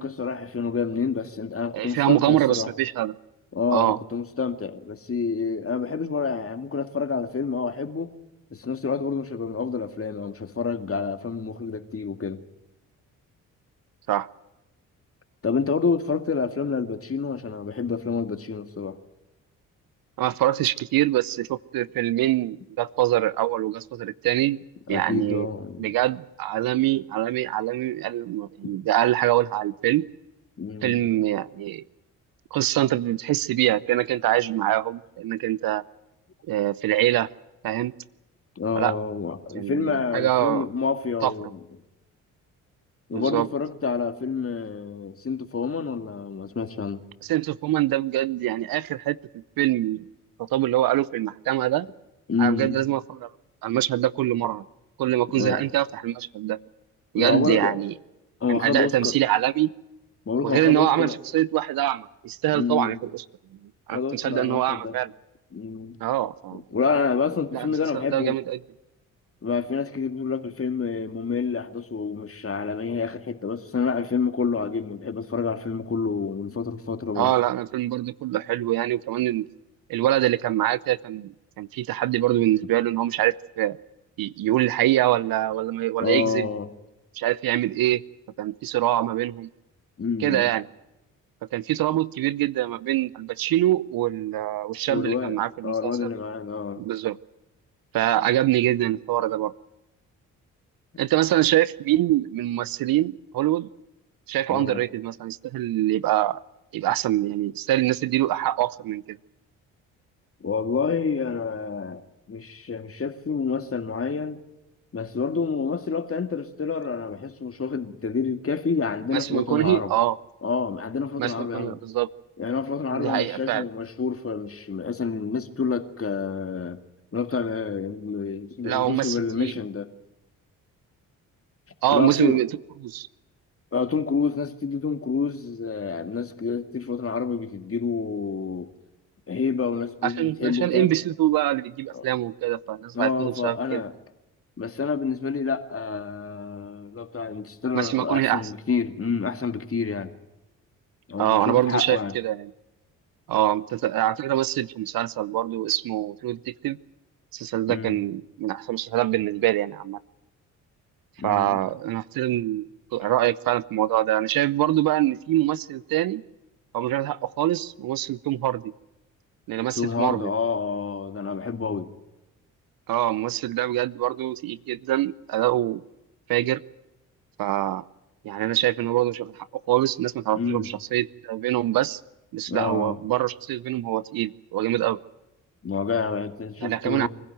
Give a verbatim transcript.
القصه رايحه فين وجايه منين، بس انت انا كنت فيها مستمتع مغامره بس الصراحه. مفيش هدف. اه انا كنت اه مستمتع، بس انا ما بحبش مرة يعني ممكن اتفرج على فيلم اه احبه، بس في نفس الوقت برضه مش هيبقى من افضل افلامي، او مش هتفرج على افلام المخرج ده كتير وكده. صح. طب انت برضه اتفرجت على افلام لالباتشينو؟ عشان انا بحب افلام الباتشينو الصراحه. أنا ما اتفرجتش كتير بس شفت فيلمين، جاد فازر الأول وجاد فازر التاني، اكيد يعني اه. بجد عالمي عالمي عالمي. أقل- ده أقل حاجة أقولها على الفيلم. مم. فيلم يعني قصة أنت بتحس بيها كأنك أنت عايش معاهم، كأنك أنت آه، في العيلة، فاهم؟ لا اه الفيلم يعني حاجة فيلم مافيا و... طفرة. وبرضه بالظبط. اتفرجت على فيلم سنت اوف وومن ولا ما سمعتش عنه؟ سنس اوف وومن ده بجد يعني آخر حتة في الفيلم، الخطاب اللي هو قاله في المحكمة ده، أنا بجد لازم امم أتفرج على المشهد ده كل مرة، كل ما أكون زهقان اه. كده أفتح المشهد ده. ما هو بجد برضه يعني هو كان خد أداء اوسكار، تمثيلي عالمي. بقوله كان وغير خد إن هو عمل اوسكار. شخصية واحد أعمى، يستاهل طبعا امم ياخد أوسكار. أنا خد كنت اوسكار مصدق على إن هو المشهد أعمى ده. فعلا. مم. أه ف- ولا انا اصلا لا الفيلم ده انا المسلسل ده جامد بحبه. أوي. ما في ناس كتير بتقول لك الفيلم ممل، احداثه مش عالميه، هي اخر حته بس، بس انا لا الفيلم كله عاجبني، بحب اتفرج على الفيلم كله من فتره لفتره أه برضه. لا الفيلم برضه كله حلو يعني. وكمان ال- الولد اللي كان معاه كده كان كان في تحدي برضه بالنسبة له، إن هو مش عارف ي- يقول الحقيقة ولا ولا ما- ولا يكذب، اه. مش عارف يعمل إيه، فكان في صراع ما بينهم كده امم يعني. فكان في ترابط كبير جدا ما بين الباتشينو وال- والشاب اللي كان معاه والواد، في اه الواد اللي المسلسل. معانا اه. بالظبط. فعجبني جدا الحوار ده برضه. انت مثلا شايف مين من ممثلين هوليوود شايفه اندر اه ريتد مثلا، يستاهل يبقى يبقى احسن، يعني يستاهل الناس تديله حقه اكتر من كده؟ والله انا مش مش شايف فيه ممثل معين، بس برضه الممثل اللي هو بتاع انترستيلر انا بحسه مش واخد التقدير الكافي عندنا في ماسيو الوطن ماكونهي العربي. اه. اه عندنا في الوطن ماسيو العربي ماكونهي انا، بالظبط. يعني انا في الوطن العربي دي انا مش حقيقه شايفه فعلا. مشهور، فمش مثلا الناس بتقول لك آه، اللي هو بتاع لا هو ممثل امبوسيبل ميشن تقيل. ده، اه اللي هو موسم توم توم كروز. آه، توم كروز. ناس بتدي توم كروز آه، ناس كتير كتير في الوطن العربي بتديله هيبة، وناس عشان بتحبه عشان ام بي وكده. سي اتنين بقى اللي بتجيب افلام وكده، فالناس بعت اه له بسبب كده. فانا، بس انا بالنسبه لي لا آه، اللي هو بتاع ماسيو انترستيلر ماكونهي احسن احسن. بكتير، امم احسن بكتير يعني، او اه مش انا واخد برضو حقه شايف يعني. كده يعني. اه بتت- على فكره مثل في مسلسل برضو اسمه ترو ديتكتيف. المسلسل ده امم كان من احسن المسلسلات بالنسبه لي يعني عامه. امم فانا احترم رايك فعلا في الموضوع ده. انا شايف برضو بقى ان في ممثل تاني هو مش واخد حقه خالص، ممثل توم هاردي اللي مثل توم في هارد مارفل. اه. اه ده انا بحبه قوي. اه الممثل ده بجد برضو تقيل جدا، اداؤه فاجر. ف يعني انا شايف ان هو برضه مش واخد حقه خالص. الناس ما تعرفوش غير امم بشخصيه فينوم بس بس لا هو اه. بره شخصيه فينوم هو تقيل، هو جامد قوي. ما هو جاي شفت يعني كمان.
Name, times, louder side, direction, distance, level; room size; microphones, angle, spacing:
voice 1, 0.0-2.7 3.5-8.1 8.5-12.4 15.4-19.0 24.9-25.9 28.6-28.8 30.6-30.9 38.6-41.6 43.1-47.0 52.3-52.8 55.3-55.6 57.2-57.8 58.4-59.2 60.3-61.2 62.5-63.0 63.9-65.0 65.5-66.0 66.5-68.4 69.4-77.3 86.0-86.7 90.0-90.5 94.9-95.4 95.6-96.8 104.5-104.8 110.4-114.4 114.9-119.9 120.4-121.8 122.4-126.8 127.1-129.9 131.9-132.4 133.7-138.7 139.3-140.9 141.9-142.1 142.9-143.9 144.6-150.1 151.1-152.1 157.7-158.0 161.2-161.6 169.8-171.9 180.4-180.7 182.5-183.0 185.6-187.1, left 5 dB, 35° left, 2.2 m, -28 dB
voice 2, 1.7-3.2 3.7-4.0 14.1-14.3 20.2-24.6 24.9-25.5 25.8-30.1 30.8-31.8 32.5-35.8 36.5-37.3 37.6-37.9 38.8-39.0 39.5-40.6 41.2-41.3 43.1-43.5 47.2-49.2 49.6-50.0 50.4-51.9 52.4-53.3 53.6-54.6 55.0-56.6 57.1-57.9 58.5-59.7 60.4-63.2 63.9-65.1 66.0-66.6 67.5-67.7 68.1-68.6 77.2-79.5 79.9-83.8 84.2-86.5 87.1-88.0 88.4-89.5 90.2-90.6 91.5-96.1 96.8-97.2 97.9-99.5 101.0-103.7 104.3-106.4 106.7-109.2 119.1-120.2 121.2-122.1 122.9-123.6 128.6-129.5 131.8-132.5 132.8-133.1 140.0-143.8 147.7-148.5 151.2-152.5 153.3-156.8 157.3-160.0 161.2-162.7 162.9-166.2 166.7-168.7 169.5-170.3 172.9-175.8 176.3-176.6 177.4-177.8 178.2-179.4 179.7-182.0 182.3-185.0 186.6-187.1, right 14 dB, 60° right, 0.7 m, -24 dB
24.5 x 16.0 x 9.2 m
hypercardioid pair, 50°, 39 cm